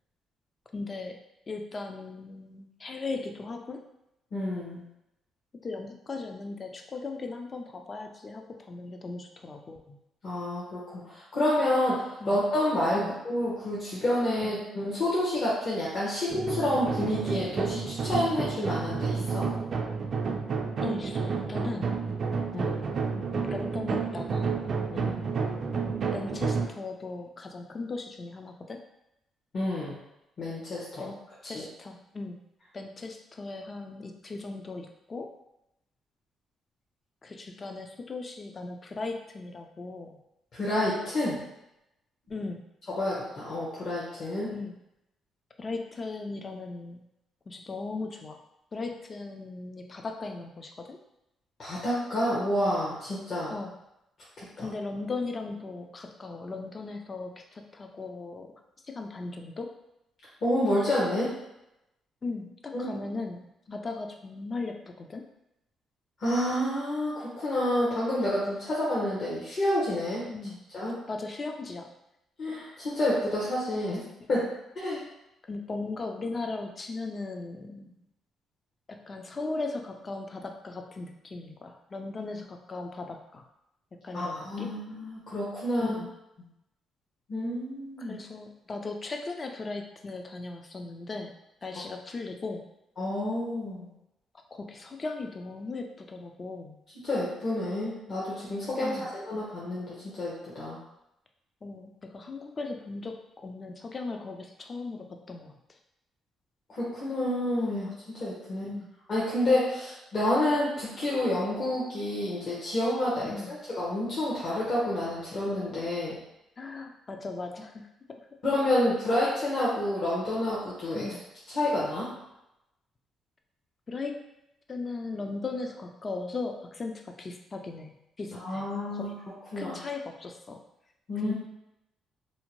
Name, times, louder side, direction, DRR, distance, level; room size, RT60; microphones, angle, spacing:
voice 1, 0.7-1.2 1.5-3.8 5.6-10.0 12.2-12.4 12.9-13.1 14.4-14.6 16.1-16.3 20.8-21.9 23.1-24.5 26.1-28.8 31.0-31.2 31.4-32.4 32.7-35.3 37.2-40.2 42.3-42.6 44.5-44.7 45.6-47.0 47.5-48.4 48.7-51.0 53.5-53.7 54.6-58.5 58.9-59.7 62.2-65.2 70.3-70.6 71.1-71.9 75.5-77.9 78.9-83.4 84.0-84.7 85.8-86.1 88.0-92.6 94.5-96.8 98.8-99.1 101.6-105.6 108.6-108.9 113.3-113.5 116.6-117.8 118.1-118.2 120.9-121.2 123.9-124.2 124.7-128.6 128.9-129.1 129.6-130.6 131.2-131.3, left 3 dB, 35° left, 4 dB, 0.4 m, -37 dB
voice 2, 4.3-4.8 10.2-19.5 22.5-22.9 24.9-25.2 29.5-30.0 30.4-31.1 31.4-31.6 40.5-41.4 42.9-44.5 51.6-53.6 54.4-54.7 60.4-61.3 62.7-62.9 66.2-70.3 70.7-71.0 72.4-74.0 74.3-74.4 74.8-75.0 84.1-86.0 87.3-88.2 93.0-93.9 97.0-100.8 106.7-108.7 109.1-116.2 118.4-121.1 121.5-122.1 128.4-129.1 129.5-129.8 131.1-131.3, left 1 dB, 50° left, -8 dB, 0.9 m, -29 dB
sound 1, 16.3-26.7, right 5 dB, 55° right, 0.3 m, -30 dB
2.7 x 2.1 x 2.9 m, 0.86 s
cardioid pair, 90°, 0 cm